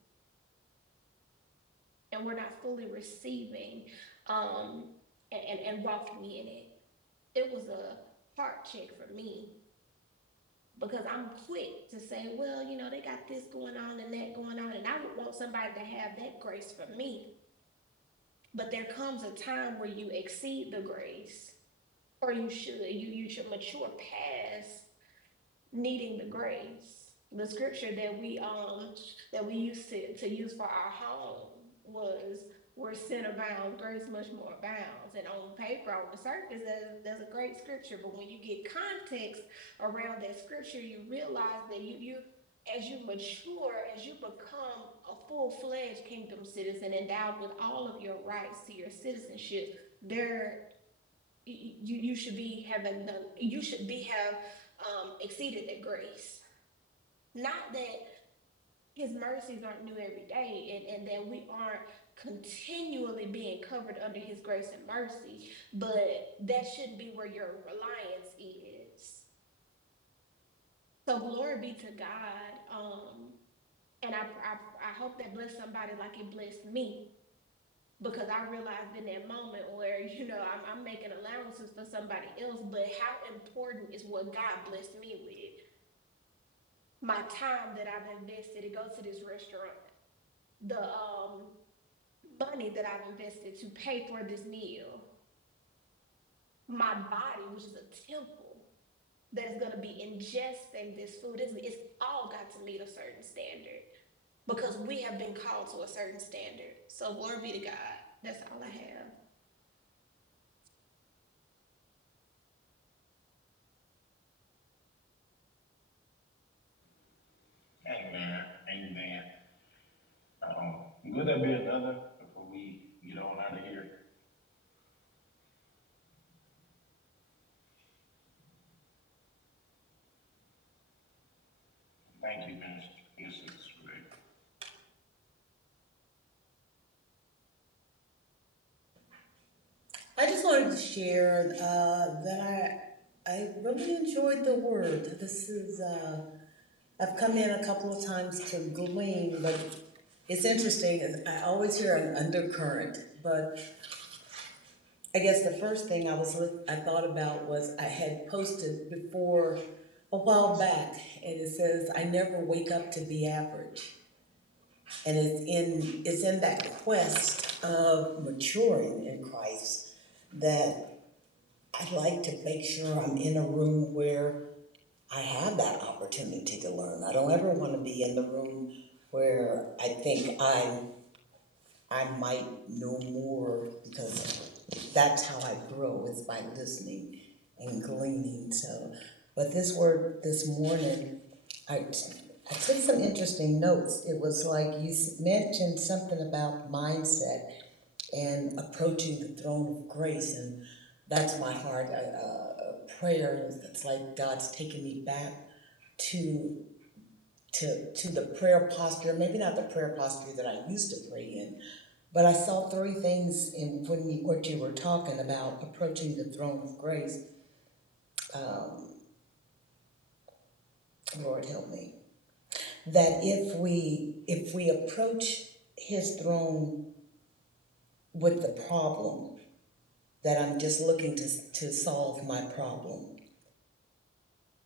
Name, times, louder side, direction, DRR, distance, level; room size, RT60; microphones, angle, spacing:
voice 1, 2.1-4.9 5.3-6.6 7.3-8.0 8.4-9.5 10.8-17.3 18.5-21.5 22.2-24.8 25.7-32.4 32.8-42.2 42.6-49.7 50.0-50.6 51.5-56.5 57.3-58.2 59.0-69.2 71.1-73.3 74.0-76.9 78.0-85.5 87.0-89.8 90.6-91.5 92.2-95.0 96.7-98.6 99.3-103.8 104.5-109.1, right 2 dB, 50° right, 2 dB, 3.2 m, -39 dB
voice 2, 117.8-119.2 120.4-120.8 121.0-122.0 122.4-122.7 123.0-123.9 132.2-132.9 133.2-134.0, left 1 dB, 60° left, 4 dB, 6.9 m, -36 dB
voice 3, 140.2-142.7 143.3-146.2 147.0-149.8 150.3-154.5 155.1-159.7 160.1-163.9 164.9-169.8 170.3-170.7 171.7-174.3 175.1-178.6 179.1-180.8 181.9-187.1 187.6-191.0 191.7-192.2 192.5-197.6 198.1-205.3 206.0-206.5 207.5-211.8 212.1-217.2 218.3-218.9 221.1-221.9 222.5-224.0 224.3-225.4 225.8-226.7 228.1-229.2 230.2-233.0, right 1 dB, 30° right, 1 dB, 5.3 m, -31 dB
27.5 x 13.0 x 7.9 m, 0.74 s
head